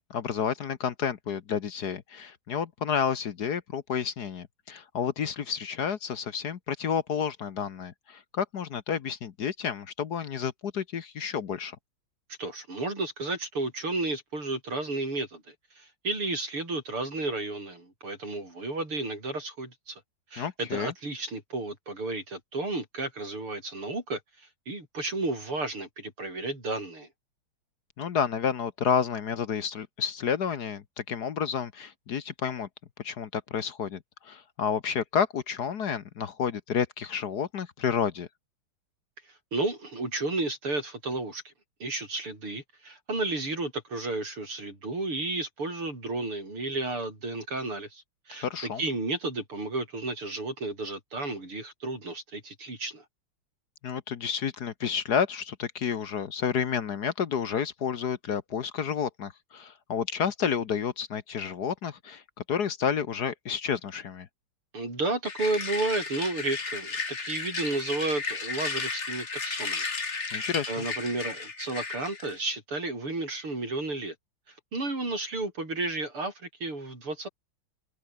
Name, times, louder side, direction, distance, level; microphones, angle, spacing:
voice 1, 0.0-11.8 20.4-20.9 28.0-32.7 33.0-38.3 48.4-48.8 53.8-62.2 62.5-64.3 70.3-70.8, left 7 dB, 55° left, 1.5 m, -30 dB
voice 2, 12.4-20.0 20.3-24.2 24.7-27.1 39.5-41.5 41.8-53.0 64.7-69.9 70.3-74.2 74.7-77.3, right 2 dB, 90° right, 8.8 m, -32 dB
sound 1, 65.2-72.4, left 4 dB, 35° left, 2.3 m, -34 dB
omnidirectional pair, 2.3 m